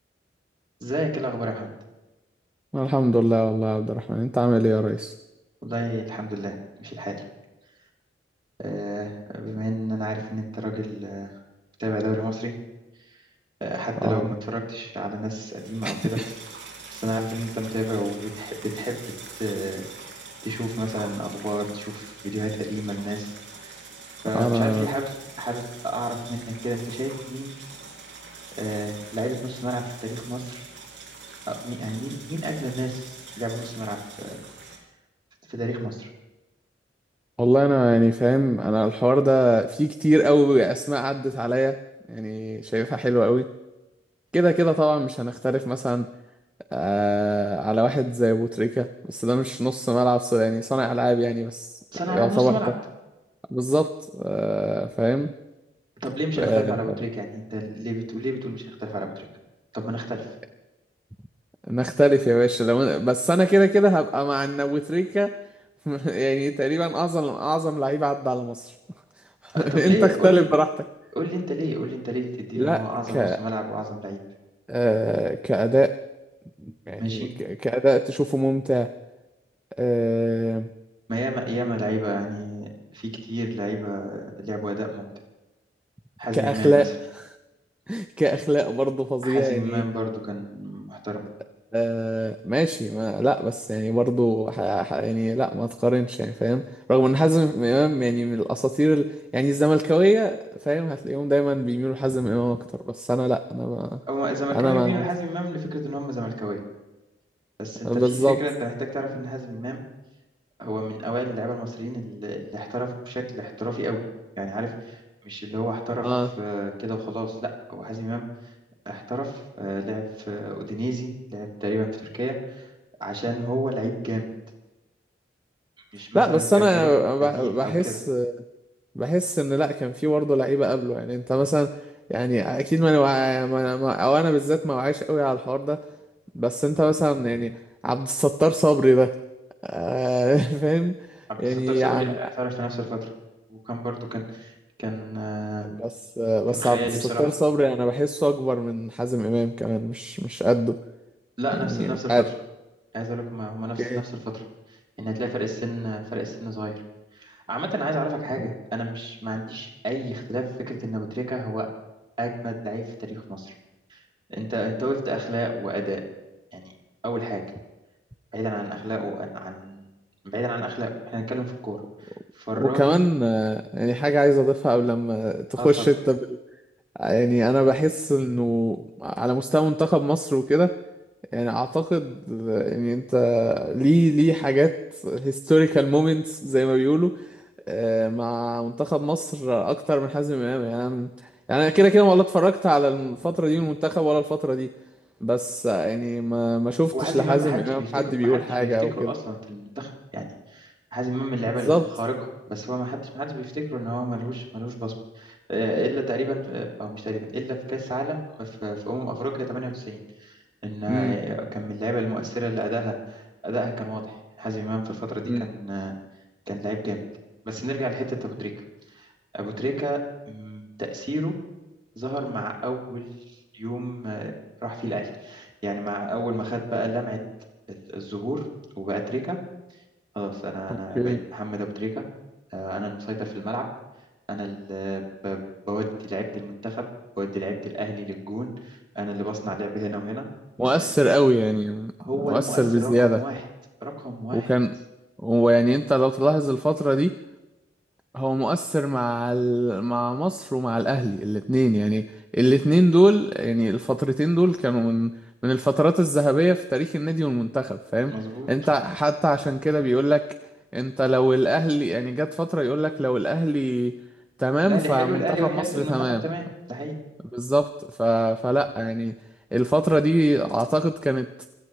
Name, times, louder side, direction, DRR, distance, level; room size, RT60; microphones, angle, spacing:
voice 1, 0.8-1.7 5.6-7.2 8.6-11.4 11.8-12.5 13.6-19.0 19.4-23.8 24.2-27.5 28.6-30.6 31.5-34.4 35.5-36.1 51.9-52.7 56.0-59.3 59.7-60.3 69.5-70.5 71.1-74.2 77.0-77.3 81.1-85.1 86.2-86.9 89.2-91.2 104.1-106.6 107.6-109.8 110.6-114.0 114.4-116.1 116.4-118.2 118.8-121.9 122.1-122.7 123.0-124.3 125.9-126.9 127.2-128.0 141.3-143.1 143.5-145.7 146.5-147.3 151.4-152.2 152.9-154.4 155.0-156.8 157.1-161.7 162.2-163.5 163.9-164.0 164.3-166.0 166.5-166.7 167.0-167.4 168.3-169.9 170.2-173.0 175.6-175.9 196.9-202.1 202.5-215.9 216.5-217.0 217.4-218.5 218.9-219.1 219.3-220.0 220.3-221.3 222.0-223.1 223.5-224.3 224.6-227.2 227.7-228.4 228.8-229.4 230.1-232.0 232.5-233.7 234.3-235.4 235.7-236.9 237.2-240.3 240.6-240.9 242.0-243.4 243.8-244.5 258.1-258.5 264.7-266.9, right 1 dB, 30° right, 0 dB, 3.2 m, -30 dB
voice 2, 2.7-5.1 14.0-14.3 15.8-16.3 24.3-24.9 37.4-41.8 42.1-43.5 44.3-46.1 46.7-51.8 52.1-52.6 53.5-55.3 56.4-56.8 61.7-65.4 65.9-68.7 69.4-70.7 72.6-72.8 73.1-73.4 74.7-75.9 76.9-78.9 79.8-80.7 86.3-86.9 87.9-89.9 91.7-104.0 104.5-105.0 107.8-108.4 116.0-116.3 126.1-128.3 129.0-131.7 132.1-135.8 136.3-139.2 139.6-142.2 145.8-146.9 147.2-150.8 151.6-152.2 153.8-154.0 158.4-158.5 172.6-176.2 177.0-180.8 181.3-187.4 187.7-191.1 191.5-194.7 195.2-199.1 201.7-201.9 210.9-211.2 215.3-215.5 230.9-231.2 240.6-241.9 242.2-243.2 244.3-244.7 245.2-247.1 248.1-252.1 252.3-255.2 255.4-258.1 258.5-260.3 260.7-264.0 264.4-266.2 267.3-267.7 268.0-269.1 269.5-271.3, right 1 dB, 5° right, 8 dB, 0.5 m, -22 dB
sound 1, 15.5-34.8, right 4 dB, 85° right, 4.9 m, -43 dB
26.5 x 16.5 x 3.1 m, 1.0 s
head